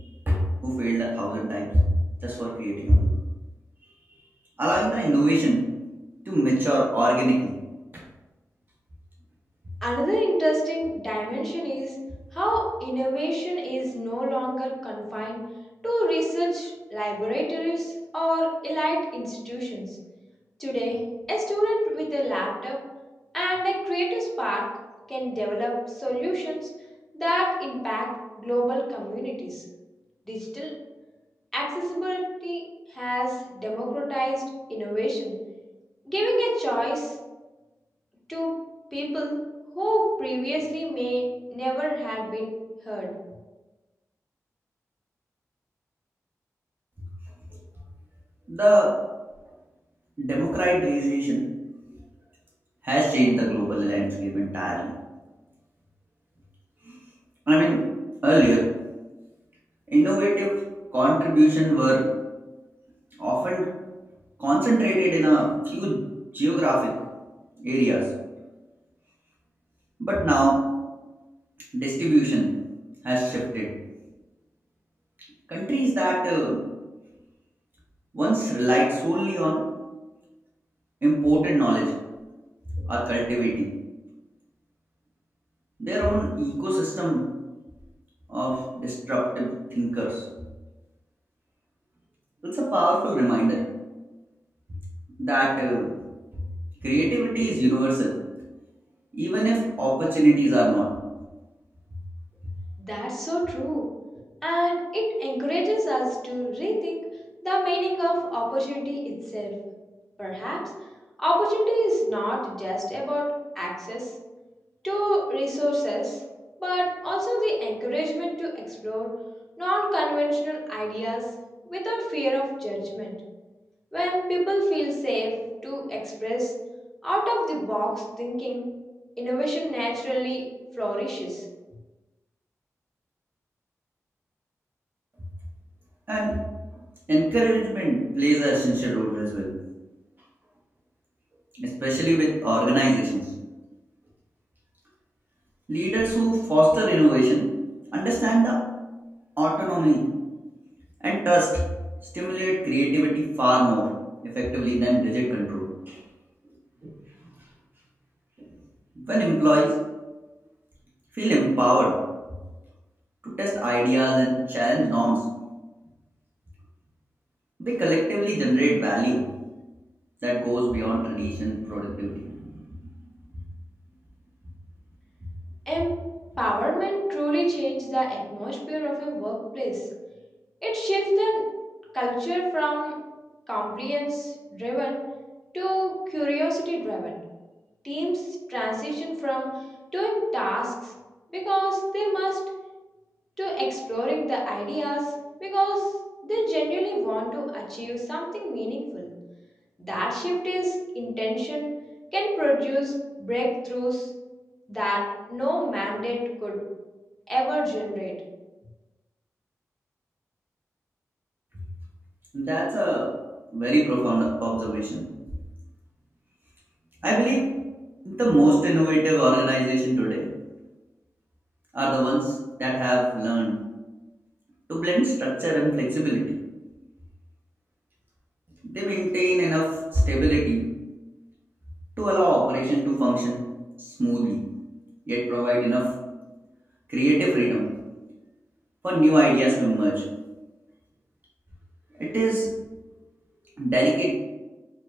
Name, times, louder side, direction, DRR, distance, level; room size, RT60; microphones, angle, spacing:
voice 1, 0.3-1.9 2.2-3.1 4.6-5.7 6.3-7.6 48.5-49.0 50.2-51.5 52.8-54.9 56.9-57.0 57.5-57.9 58.2-58.7 59.9-60.6 60.9-62.1 63.2-63.7 64.4-66.0 66.3-67.0 67.6-68.1 70.0-70.6 71.7-72.5 73.0-73.7 75.5-76.7 78.1-79.7 81.0-82.0 82.7-83.7 85.8-87.3 88.3-90.3 92.4-93.6 95.2-95.9 96.8-98.1 99.1-100.9 136.1-136.4 137.1-139.5 141.6-143.3 145.7-147.5 147.9-148.6 149.4-150.1 151.0-151.6 152.1-153.9 154.2-156.0 156.8-156.9 159.0-159.8 161.1-162.0 163.2-165.3 167.6-169.2 170.2-172.6 212.3-213.1 213.5-215.1 217.0-217.5 218.0-220.3 221.7-223.6 224.7-226.4 228.6-230.7 232.0-233.4 233.8-234.4 235.1-235.9 236.9-237.7 238.8-240.1 242.0-242.5 243.6-244.1, right 1 dB, 35° right, -4 dB, 0.5 m, -23 dB
voice 2, 9.8-12.0 12.3-15.4 15.8-20.0 20.6-21.0 21.3-22.8 23.3-24.7 25.1-26.7 27.1-28.1 28.3-29.6 30.3-30.7 31.5-32.6 32.9-34.4 34.7-35.3 36.0-37.2 38.3-38.5 38.9-39.3 39.7-42.5 42.8-43.1 102.8-103.8 104.4-107.0 107.4-109.5 110.2-110.6 111.2-114.1 114.8-116.2 116.6-119.1 119.6-121.3 121.7-123.1 123.9-125.3 125.6-126.5 127.0-128.6 129.2-130.4 130.8-131.4 175.7-176.0 176.4-179.9 180.6-181.4 181.9-182.9 183.5-185.0 185.5-187.2 187.8-189.5 189.9-190.9 191.3-192.4 193.4-195.1 195.4-195.9 196.2-199.1 199.8-201.7 202.1-202.9 203.2-204.1 204.7-206.6 207.3-208.1, equal, 5° left, -5 dB, 0.8 m, -27 dB
3.0 x 2.1 x 2.2 m, 1.1 s
cardioid pair, 65°, 6 cm